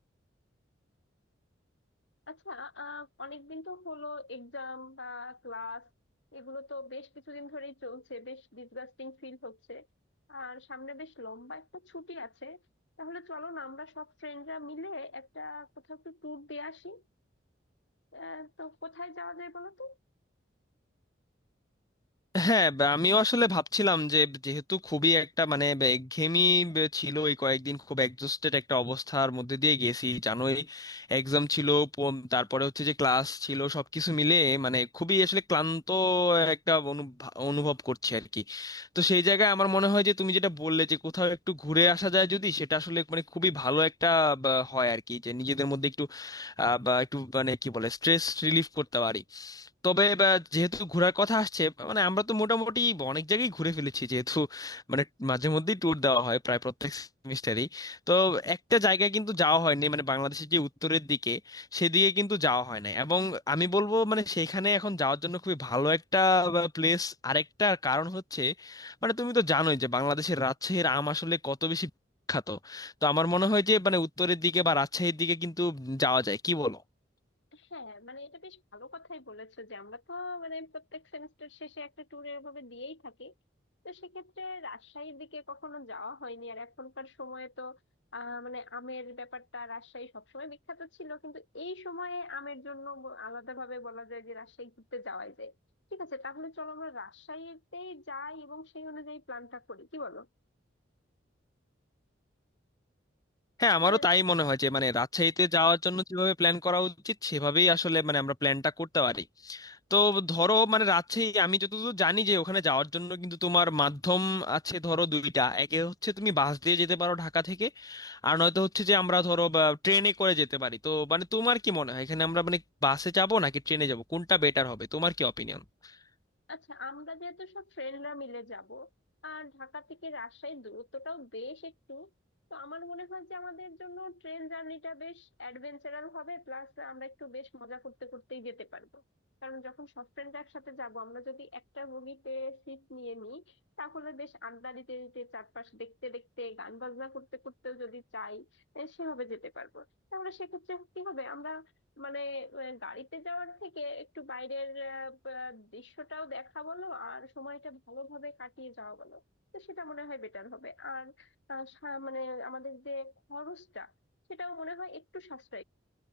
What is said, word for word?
আচ্ছা, আহ অনেকদিন তো হলো, এক্সাম বা ক্লাস এগুলো তো বেশ কিছুদিন ধরেই চলছে, বেশ ডিসগাস্টিং ফিল হচ্ছে। আর সামনে বেশ লম্বা একটা ছুটি আছে। তাহলে চলো না, আমরা সব ফ্রেন্ডরা মিলে একটা কোথাও একটু ট্যুর দিয়ে আসি। আহ, তো কোথায় যাওয়া যায় বলো তো? হ্যাঁ, বা আমিও আসলে ভাবছিলাম যে যেহেতু খুবই একটা মানে বে- একঘেয়েমি বে- ছিল, এই কয়েকদিন খুব এক্সস্টেড একটা অবস্থার মধ্যে দিয়ে গেছি জানোই। এক্সাম ছিল, পম- তারপরে হচ্ছে যে ক্লাস ছিল, সবকিছু মিলে মানে খুবই আসলে ক্লান্ত একটা অনুভা- অনুভব করছি আর কি। তো সেই জায়গায় আমার মনে হয় যে তুমি যেটা বললে যে কোথাও একটু ঘুরে আসা যায় যদি, সেটা আসলে মানে খুবই ভালো একটা বা, হয় আর কি, যে নিজেদের মধ্যে একটু আহ, বা একটু মানে কি বলে স্ট্রেস রিলিফ করতে পারি। তবে বা, যেহেতু ঘোরার কথা আসছে, মানে আমরা তো মোটামুটি অনেক জায়গায় ঘুরে ফেলেছি, যেহেতু মানে মাঝে মধ্যেই ট্যুর দেওয়া হয় প্রায় প্রত্যেক সেমিস্টারেই। তো একটা জায়গায় কিন্তু যাওয়া হয়নি, মানে বাংলাদেশের যে উত্তরের দিকে, সেদিকে কিন্তু যাওয়া হয় না। এবং আমি বলবো মানে সেখানে এখন যাওয়ার জন্য খুবই ভালো একটা প্লেস। আরেকটা কারণ হচ্ছে, মানে তুমি তো জানোই যে বাংলাদেশের রাজশাহীর আম আসলে কত বেশি বিখ্যাত। তো আমার মনে হয় যে মানে উত্তরের দিকে বা রাজশাহীর দিকে কিন্তু যাওয়া যায়, কি বলো? হ্যাঁ, মানে এটা বেশ ভালো কথাই বলেছো যে আমরা তো মানে প্রত্যেক সেমিস্টার শেষে একটা ট্যুর এভাবে দিয়েই থাকি। তো সেক্ষেত্রে রাজশাহীর দিকে কখনো যাওয়া হয়নি। আর এখনকার সময়ে তো আহ মানে আমের ব্যাপারটা, রাজশাহী সবসময় বিখ্যাত ছিল, কিন্তু এই সময়ে আমের জন্য ব- আলাদাভাবে বলা যায় যে রাজশাহী ঘুরতে যাওয়াই যায়। ঠিক আছে, তাহলে চলো আমরা রাজশাহীতেই যাই এবং সেই অনুযায়ী প্ল্যানটা করি, কি বলো? হ্যাঁ, আমারও তাই মনে হয় যে মানে রাজশাহীতে যাওয়ার জন্য যেভাবে প্ল্যান করা উচিত সেভাবেই আসলে মানে আমরা প্ল্যানটা করতে পারি। তো ধরো মানে রাজশাহী আমি যতদূর জানি যে ওখানে যাওয়ার জন্য কিন্তু তোমার মাধ্যম আছে ধরো দুইটা। একে হচ্ছে তুমি বাস দিয়ে যেতে পারো ঢাকা থেকে, আর নয়তো হচ্ছে যে আমরা ধরো বা ট্রেনে করে যেতে পারি। তো মানে তোমার কি মনে হয় এখানে আমরা মানে বাসে যাবো নাকি ট্রেনে যাব, কোনটা বেটার হবে, তোমার কি অপিনিয়ন? আচ্ছা, আমরা যেহেতু সব ফ্রেন্ডরা মিলে যাব, আর ঢাকা থেকে রাজশাহীর দূরত্বটাও বেশ একটু, তো আমার মনে হয় যে আমাদের জন্য ট্রেন জার্নিটা বেশ অ্যাডভেঞ্চারাল হবে, প্লাস আমরা একটু বেশ মজা করতে করতেই যেতে পারবো। কারণ যখন সব ফ্রেন্ডরা একসাথে যাব, আমরা যদি একটা বগিতে সিট নিয়ে নিই, তাহলে বেশ আড্ডা দিতে দিতে, চারপাশ দেখতে দেখতে, গান বাজনা করতে করতেও যদি চাই, এ, সেভাবে যেতে পারবো। তাহলে সেক্ষেত্রে কি হবে, আমরা মানে আহ, গাড়িতে যাওয়ার থেকে একটু বাইরের আহ, আহ, দৃশ্যটাও দেখা বলো আর সময়টা ভালোভাবে কাটিয়ে যাওয়া বলো, তো সেটা মনে হয় বেটার হবে। আর আহ, সা- মানে আমাদের যে খরচটা, সেটাও মনে হয় একটু সাশ্রয়ী।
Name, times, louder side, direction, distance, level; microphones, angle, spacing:
voice 1, 2.3-5.9 6.3-9.9 10.3-12.6 13.0-17.0 18.1-20.0 77.5-83.3 83.8-87.8 88.1-95.5 95.9-100.3 103.8-104.1 126.5-128.9 129.2-132.1 132.5-139.0 139.4-143.4 143.8-148.5 148.7-149.9 150.1-151.7 152.0-159.2 159.5-163.9 164.3-165.6, left 3 dB, 70° left, 5.1 m, -41 dB
voice 2, 22.3-71.9 72.3-76.8 103.6-125.6, left 2 dB, 20° left, 1.6 m, -27 dB
head